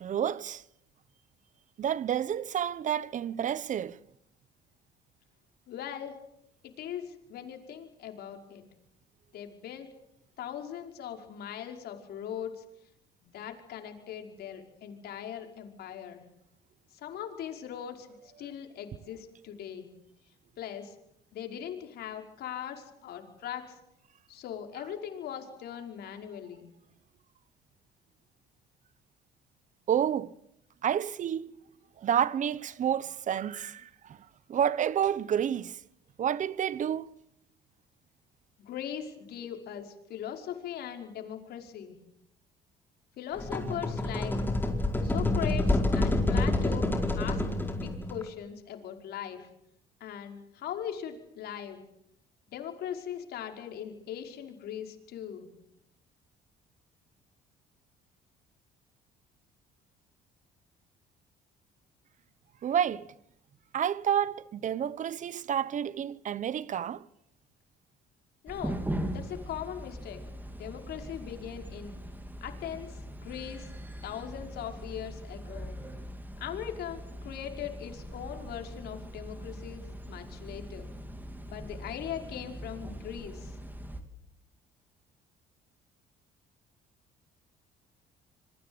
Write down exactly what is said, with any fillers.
Roads? That doesn't sound that impressive. Well, it is when you think about it. They built thousands of miles of roads that connected their entire empire. Some of these roads still exist today. Plus, they didn't have cars or trucks, so everything was done manually. Oh, I see. That makes more sense. What about Greece? What did they do? Greece gave us philosophy and democracy. Philosophers like Socrates and Plato asked big questions about life and how we should live. Democracy started in ancient Greece too. Wait, I thought democracy started in America. No, that's a common mistake. Democracy began in Athens, Greece, thousands of years ago. America created its own version of democracy much later, but the idea came from Greece.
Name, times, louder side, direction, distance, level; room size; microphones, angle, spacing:
voice 1, 0.0-0.6 1.8-4.0 29.9-30.3 30.8-31.5 32.0-34.2 34.5-35.8 36.2-37.1 62.6-63.1 63.7-67.0, right 9 dB, 50° right, 1.0 m, -29 dB
voice 2, 5.7-6.1 6.6-8.6 9.3-9.9 10.4-12.6 13.2-16.2 16.9-19.9 20.6-21.0 21.3-23.8 24.3-26.7 38.6-42.0 43.2-44.3 45.0-47.4 47.7-49.5 50.0-51.8 52.5-55.5 68.4-68.8 69.1-70.2 70.6-71.9 72.4-73.7 74.0-75.8 76.4-80.9 81.5-83.6, left 9 dB, 70° left, 5.3 m, -40 dB
sound 1, 43.3-48.2, left 2 dB, 10° left, 4.7 m, -28 dB
sound 2, 68.5-84.0, right 1 dB, 10° right, 3.6 m, -41 dB
26.5 x 22.0 x 8.1 m
cardioid pair, 110°, 17 cm